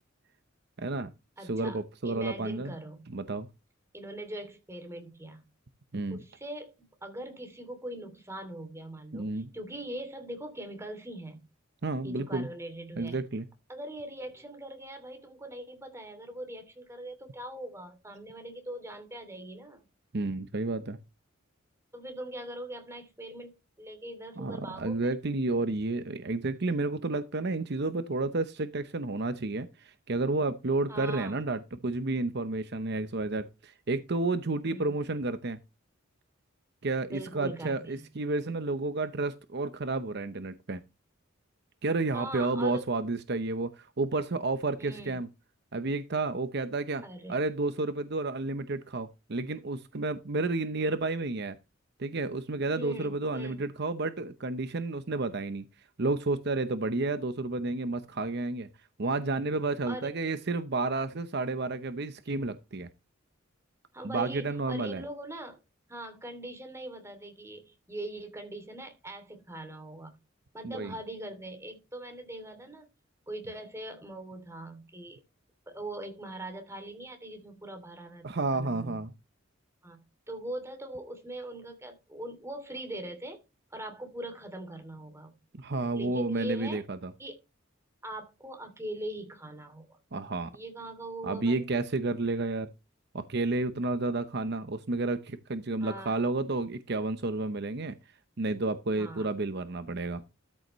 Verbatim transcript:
है ना। शुगर अच्छा, को शुगर वाला पानी इमेजिन डाल। करो, बताओ। इन्होंने जो एक्सपेरिमेंट किया हम्म। उससे अगर किसी को कोई नुकसान हो गया मान लो, हम्म। क्योंकि ये सब देखो केमिकल्स ही हैं, हाँ ये जो बिल्कुल। कार्बोनेटेड है, एग्जैक्टली। अगर ये रिएक्शन कर गया भाई, तुमको नहीं पता है, अगर वो रिएक्शन कर गए तो क्या होगा, सामने वाले की तो जान पे आ जाएगी ना। हम्म, सही बात है। तो फिर तुम क्या करोगे, अपना एक्सपेरिमेंट लेके इधर से उधर हाँ भागोगे। एग्जैक्टली, और ये एग्जैक्टली exactly, मेरे को तो लगता है ना इन चीज़ों पे थोड़ा सा स्ट्रिक्ट एक्शन होना चाहिए। कि अगर वो अपलोड कर रहे हैं ना हाँ। डाटा, कुछ भी इंफॉर्मेशन है एक्स वाई जेड, एक तो वो झूठी प्रमोशन करते हैं। क्या इसका बिल्कुल अच्छा, करते हैं। इसकी वजह से ना लोगों का ट्रस्ट और खराब हो रहा है इंटरनेट पे। कह रहे यहाँ पे हाँ आओ बहुत और स्वादिष्ट है ये वो, ऊपर से ऑफर के हम्म। स्कैम। अभी एक था वो कहता क्या, अरे अरे दो सौ रुपये दो और अनलिमिटेड खाओ, लेकिन उसमें मेरे नियर बाई में ही है। ठीक है, उसमें कहता दो सौ हम्म। रुपये दो हम्म। अनलिमिटेड खाओ, बट कंडीशन उसने बताई नहीं। लोग सोचते रहे तो बढ़िया है, दो सौ रुपये देंगे मस्त खा के आएंगे। वहां जाने पे पता चलता है और कि ये सिर्फ बारह से साढ़े बारह के बीच स्कीम लगती है। हाँ बाकी टाइम वही, और नॉर्मल ये है। लोग ना, हाँ कंडीशन नहीं बताते कि ये ये कंडीशन है, ऐसे खाना होगा, मतलब वही। हद ही करते हैं। एक तो मैंने देखा था ना, कोई तो ऐसे वो था कि वो एक महाराजा थाली नहीं आती जिसमें पूरा भरा रहता हाँ खाना। हाँ हाँ। हाँ, तो वो था, तो वो उसमें उनका क्या, उन, वो फ्री दे रहे थे और आपको पूरा खत्म करना होगा। हाँ वो लेकिन मैंने ये भी है देखा था। कि आपको अकेले ही खाना होगा। हाँ। ये कहाँ का वो अब ये होगा। कैसे कर लेगा यार, अकेले उतना ज्यादा खाना, उसमें अगर ख- ख- मतलब खा हाँ। लोगे तो इक्यावन सौ रुपये मिलेंगे, नहीं तो आपको ये पूरा हाँ बिल भरना पड़ेगा।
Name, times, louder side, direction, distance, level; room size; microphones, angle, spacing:
voice 1, 0.8-1.1 1.4-2.7 3.1-3.5 5.9-6.2 9.1-9.5 11.8-12.5 13.0-13.5 20.1-21.0 24.4-35.6 36.8-40.8 41.8-45.3 45.7-47.0 47.3-51.6 52.0-55.7 56.0-58.7 59.0-62.9 64.0-65.0 70.6-70.9 78.2-79.1 85.6-87.1 90.1-90.5 91.2-92.7 93.1-98.0 98.4-100.2, right 3 dB, 55° right, 0.8 m, -31 dB
voice 2, 1.4-3.1 3.9-5.4 6.1-6.7 7.0-11.4 12.0-13.2 13.7-19.9 21.9-25.1 30.9-31.3 34.6-34.8 37.1-38.1 42.1-42.8 44.8-45.2 47.0-47.4 52.6-53.6 59.9-60.1 63.9-65.6 65.9-70.2 70.5-72.9 73.3-75.2 75.7-79.0 79.8-83.4 83.7-85.4 85.9-86.8 87.2-87.4 88.0-89.9 90.5-91.6 95.8-96.2 99.0-99.3, right 1 dB, 15° right, 2.7 m, -41 dB
13.5 x 6.6 x 3.1 m
head